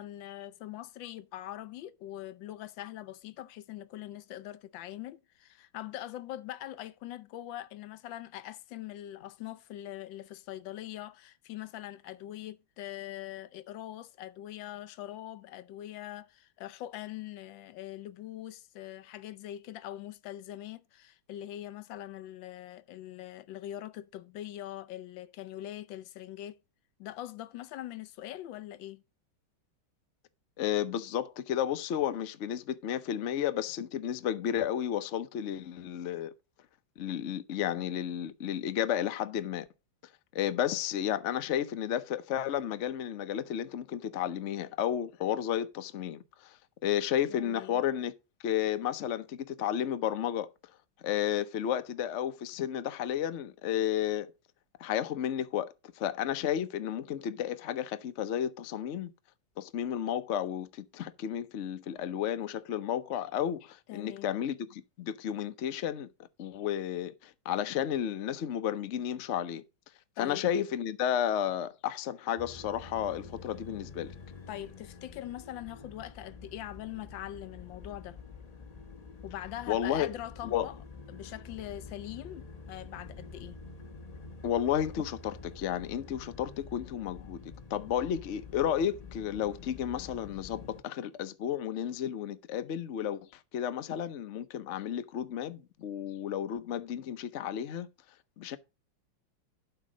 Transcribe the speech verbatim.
إن في مصر يبقى عربي وبلغة سهلة بسيطة بحيث ان كل الناس تقدر تتعامل. ابدا اظبط بقى الايقونات جوه، ان مثلا اقسم الاصناف اللي اللي في الصيدليه، في مثلا ادويه آه، اقراص، ادويه شراب، ادويه آه، حقن، آه، آه، لبوس، آه، حاجات زي كده، او مستلزمات اللي هي مثلا ال- ال- الغيارات الطبيه، الكانيولات، السرنجات. ده قصدك مثلا من السؤال ولا ايه؟ آه، بالظبط كده. بص، هو مش بنسبة مية في المية، بس انت بنسبة كبيرة قوي وصلت لل... لل... يعني لل... للإجابة إلى حد ما. آه، بس يعني انا شايف ان ده ف- فعلا مجال من المجالات اللي انت ممكن تتعلميها، او حوار زي التصميم. آه، شايف ان جميل. حوار انك آه، مثلا تيجي تتعلمي برمجة آه، في الوقت ده او في السن ده حاليا، آه، هياخد منك وقت. فانا شايف ان ممكن تبدأي في حاجة خفيفة زي التصاميم، تصميم الموقع، وتتحكمي في ال- في الالوان وشكل الموقع، او انك تمام. تعملي دوكيومنتيشن وعلشان الناس المبرمجين يمشوا عليه. فانا طيب. شايف ان ده احسن حاجة الصراحة الفترة دي بالنسبة لك. طيب تفتكر مثلا هاخد وقت قد ايه عبال ما اتعلم الموضوع ده، وبعدها هبقى والله قادرة و... اطبق بشكل سليم آه، بعد قد ايه؟ والله انت وشطارتك، يعني انت وشطارتك وانت ومجهودك. طب بقول لك ايه ايه رأيك لو تيجي مثلا نظبط اخر الاسبوع وننزل ونتقابل؟ ولو كده مثلا ممكن اعمل لك رود ماب، ولو الرود ماب دي انت مشيتي عليها بشكل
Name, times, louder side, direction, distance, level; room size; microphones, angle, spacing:
voice 1, 0.0-26.6 27.0-29.0 47.3-47.8 63.9-64.3 70.2-70.4 74.5-78.2 79.2-80.8 81.1-83.6, left 13 dB, 70° left, 1.3 m, -42 dB
voice 2, 30.6-36.3 37.0-39.7 40.3-46.6 46.8-48.1 48.4-50.5 51.0-54.3 54.8-59.1 59.6-66.1 66.4-69.6 70.2-74.1 79.7-80.1 80.4-80.7 84.4-97.9 98.4-98.6, left 10 dB, 90° left, 0.6 m, -32 dB
sound 1, 72.4-90.8, left 4 dB, 45° left, 0.4 m, -48 dB
11.5 x 4.7 x 5.0 m
omnidirectional pair, 2.3 m